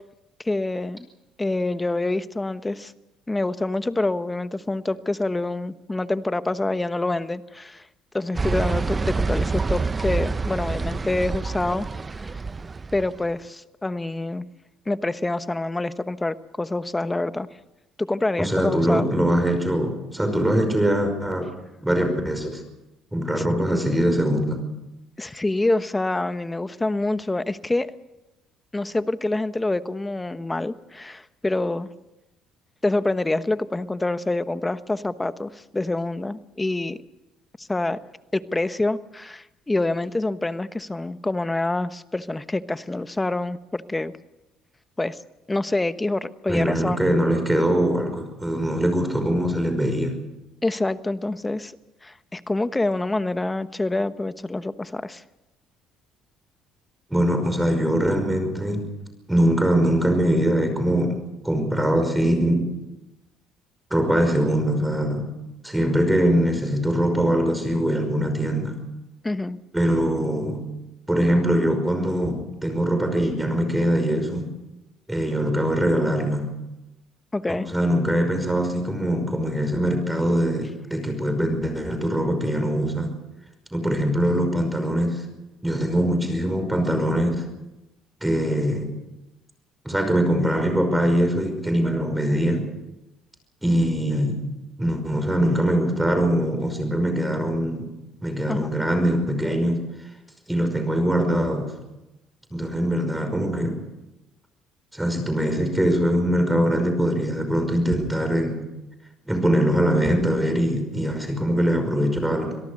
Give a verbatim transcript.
que eh, yo había visto antes. Me gustó mucho, pero obviamente fue un top que salió un- una temporada pasada y ya no lo venden. Entonces estoy tratando de co- de comprar ese top que, bueno, obviamente es usado, pero pues a mí me parece, o sea, no me molesta comprar cosas usadas, la verdad. ¿Tú O comprarías sea, cosas tú lo, usadas? lo has hecho, o sea, tú lo has hecho ya varias veces, comprar ropas así de segunda. Sí, o sea, a mí me gusta mucho. Es que no sé por qué la gente lo ve como mal, pero te sorprenderías lo que puedes encontrar. O sea, yo compré hasta zapatos de segunda y, o sea, el precio, y obviamente son prendas que son como nuevas, personas que casi no lo usaron, porque, pues, no sé, X o, re- o Me Y imagino razón. que no les quedó o algo, o no les gustó cómo se les veía. Exacto, entonces es como que una manera chévere de aprovechar la ropa, ¿sabes? Bueno, o sea, yo realmente nunca, nunca en mi vida he como comprado así ropa de segunda. O sea, siempre que necesito ropa o algo así voy a alguna tienda. Ujú. Pero, por ejemplo, yo cuando tengo ropa que ya no me queda y eso, eh, yo lo que hago es regalarla. Ok. O sea, nunca he pensado así como, como en ese mercado de, de que puedes vender tu ropa que ya no usas. O por ejemplo, los pantalones. Yo tengo muchísimos pantalones que, o sea, que me compraba mi papá y eso, y que ni me los vendía. Y, no, o sea, nunca me gustaron o, o siempre me quedaron, me quedaron Ajá. grandes o pequeños y los tengo ahí guardados. Entonces, en verdad, como que, o sea, si tú me dices que eso es un mercado grande, podrías de pronto intentar en, en ponerlos a la venta, a ver, y, y así como que les aprovecho algo.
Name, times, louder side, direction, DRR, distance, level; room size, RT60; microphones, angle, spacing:
voice 1, 0.4-1.1 1.4-2.9 3.3-7.8 8.1-11.9 12.2-12.4 12.9-14.4 14.9-17.5 18.0-19.0 23.3-23.8 25.2-27.9 28.7-31.9 32.8-37.0 37.6-38.0 38.3-44.1 45.0-45.2 45.5-47.0 50.6-51.7 52.0-55.2 69.2-69.6 77.3-77.7 98.5-98.7, left 2 dB, 15° left, 12 dB, 1.1 m, -26 dB
sound 1, 8.3-13.2, right 4 dB, 25° right, 0.7 m, -27 dB
voice 2, 18.4-21.5 21.8-22.6 23.1-24.6 46.5-50.1 57.1-58.8 59.3-61.2 61.4-62.7 63.9-65.3 65.6-68.7 69.7-70.6 71.1-74.5 75.1-76.5 77.7-83.1 83.7-85.2 85.6-87.5 88.2-88.9 89.8-92.6 93.6-94.4 94.8-97.9 98.2-99.8 100.5-101.7 102.5-103.8 104.9-108.6 109.3-112.6, equal, 10° right, 6 dB, 5.4 m, -22 dB
25.5 x 18.0 x 6.6 m, 0.99 s
supercardioid pair, 85°, 0 cm